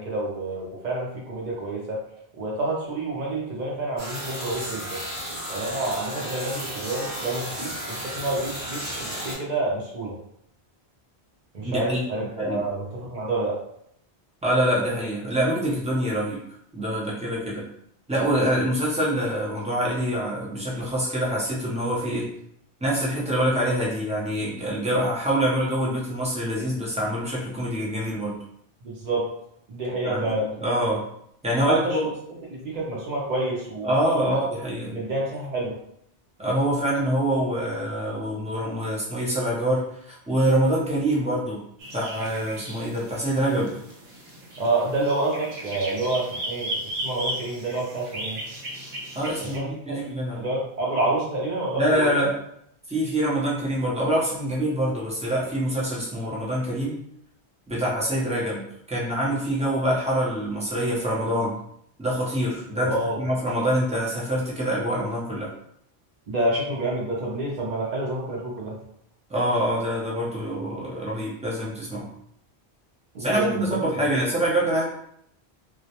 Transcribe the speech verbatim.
كده و وفعلًا في كوميديا كويسة، وطه دسوقي وماجد الكدواني فعلًا عاملين دور كويس جدًا، يعني هُم عامةً زي ماجد الكدواني دمه خفيف، وتحس إن هو بيقول إفيه إفيه كده بسهولة. مش دي عارف حقيقة، هل دي أنت حقيقة. متفق مع ده والّا لأ؟ اه لا لا دي حقيقة، لا ماجد الكدواني رهيب، ده ده كده كده. لا والمسلسل موضوع عائلي بشكل خاص كده، حسيت ان هو فيه ايه، نفس الحته اللي بقولك عليها دي، يعني الجو حاولوا يعملوا جو البيت المصري اللذيذ، بس عملوه بشكل كوميدي جميل برضه. بالضبط، دي حقيقة فعلًا، يعني و اه يعني هقول لك وحتى هو الشخصيات اللي فيه كانت مرسومة كويس، وفي اه اه دي حقيقة. مديّة مساحة حلوة. آه، هو فعلا هو و... و... و... اسمه ايه سبع جار، ورمضان كريم برضه بتاع اسمه ايه ده بتاع سيد رجب. آه، ده اللي هو قصدك اللي هو اسمه إيه، اسمه رمضان كريم ده اللي هو بتاع اسمه إيه؟ اه اسمه رمضان ايه، اسمه اللي كريم، هو أبو العروسة تقريبًا والّا لا لا قصدك لا إيه؟ لا في في رمضان كريم برضه، ابو العروسه كان جميل برضه، بس لا في مسلسل اسمه رمضان كريم بتاع سيد رجب، كان عامل فيه جو بقى الحاره المصريه في رمضان، ده خطير، ده انت طالما آه، في رمضان انت سافرت كده اجواء رمضان كلها. ده شكله جامد ده، طب ليه؟ طب ما حلو ده ممكن أشوفه ده. اه اه ده ده برضه رهيب، لازم تسمعه. بس احنا ممكن ماشي نظبط حاجه، سبع جار ده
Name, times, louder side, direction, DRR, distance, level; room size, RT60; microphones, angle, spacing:
voice 1, 0.0-2.0 2.4-5.0 5.5-10.2 11.5-13.6 28.8-29.3 29.7-30.5 31.6-32.0 32.5-33.9 34.2-34.4 34.9-35.8 44.6-48.4 49.5-50.0 50.4-52.2 62.8-63.2 66.3-68.8 73.1-74.2, right 2 dB, 55° right, -3 dB, 0.6 m, -28 dB
sound 1, 4.0-9.3, equal, 35° right, 1.0 m, -33 dB
voice 2, 11.6-12.0 12.4-12.6 14.4-16.4 16.7-17.6 18.1-22.3 22.8-28.4 30.0-31.0 31.4-32.1 33.8-34.9 36.4-41.6 41.9-43.8 49.1-50.4 51.8-52.4 52.9-57.0 57.7-61.6 62.0-65.5 69.3-72.1 73.2-74.8, right 1 dB, 10° right, -6 dB, 0.4 m, -25 dB
sound 2, 41.8-49.6, right 1 dB, 75° right, 0.9 m, -36 dB
2.2 x 2.1 x 2.8 m, 0.72 s
omnidirectional pair, 1.1 m